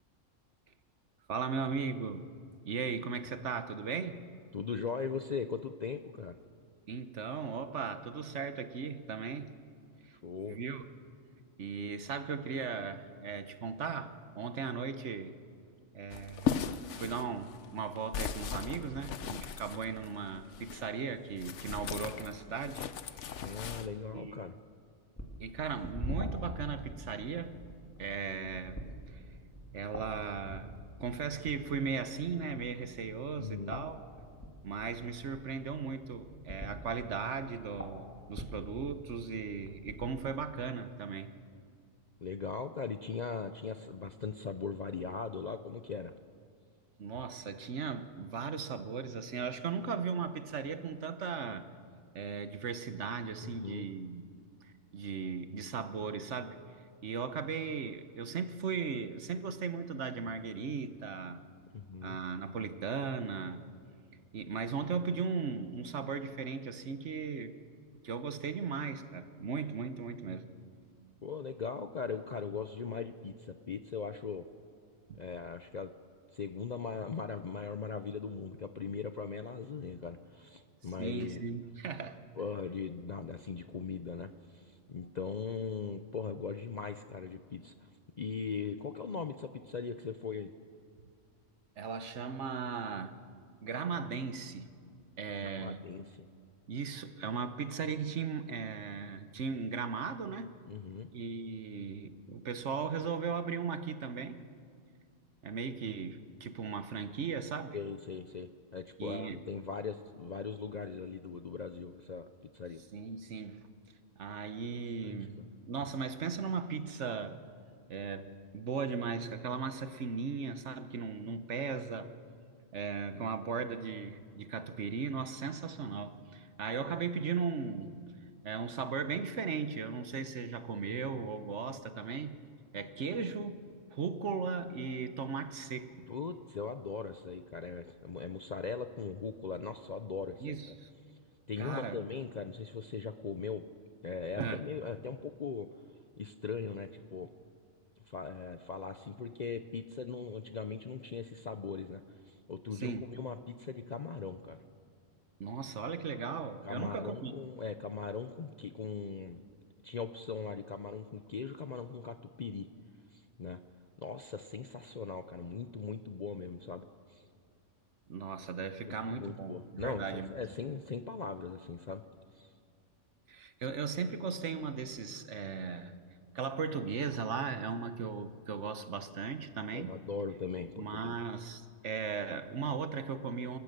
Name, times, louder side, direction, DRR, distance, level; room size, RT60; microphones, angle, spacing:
voice 1, 1.3-2.3 2.6-4.2 6.9-9.5 10.1-10.2 10.5-10.8 11.6-15.4 15.9-22.8 23.2-23.6 24.1-24.5 25.4-27.6 28.0-29.2 29.7-30.7 31.0-34.0 34.6-41.3 47.0-51.6 52.1-54.2 54.6-56.6 57.0-61.4 62.0-63.7 64.3-67.5 68.0-70.5 75.1-75.2 81.0-82.2 91.8-93.2 93.6-94.7 95.2-95.8 96.7-100.5 101.1-104.4 105.4-107.8 109.0-109.4 112.9-113.6 114.2-115.4 115.6-117.4 117.9-122.1 122.7-127.9 128.4-132.4 132.7-133.6 133.9-135.9 140.4-140.7 141.6-142.0 144.4-144.6 152.8-153.0 155.4-157.3 168.1-170.3 173.3-175.9 176.3-179.9 180.8-183.6, right 5 dB, 65° right, 10 dB, 1.3 m, -37 dB
voice 2, 4.5-6.4 10.2-10.6 23.4-24.6 33.4-33.8 38.5-38.6 42.2-46.1 53.4-53.9 61.7-62.2 71.2-74.5 75.2-75.9 76.3-81.4 82.4-87.9 88.2-90.5 95.4-96.2 100.7-101.1 107.7-112.8 114.7-115.5 136.1-140.8 141.5-143.6 144.0-145.7 146.2-147.3 148.0-154.6 156.6-159.4 159.8-162.7 163.1-163.6 164.0-167.2 168.8-172.0 172.3-172.5 179.7-181.2, left 5 dB, 50° left, 9 dB, 0.5 m, -40 dB
sound 1, 16.1-20.9 21.4-23.9, left 7 dB, 65° left, 1.1 m, -38 dB
sound 2, 25.1-40.1, equal, 10° left, 2.3 m, -45 dB
28.5 x 14.5 x 6.7 m, 2.2 s
omnidirectional pair, 1.4 m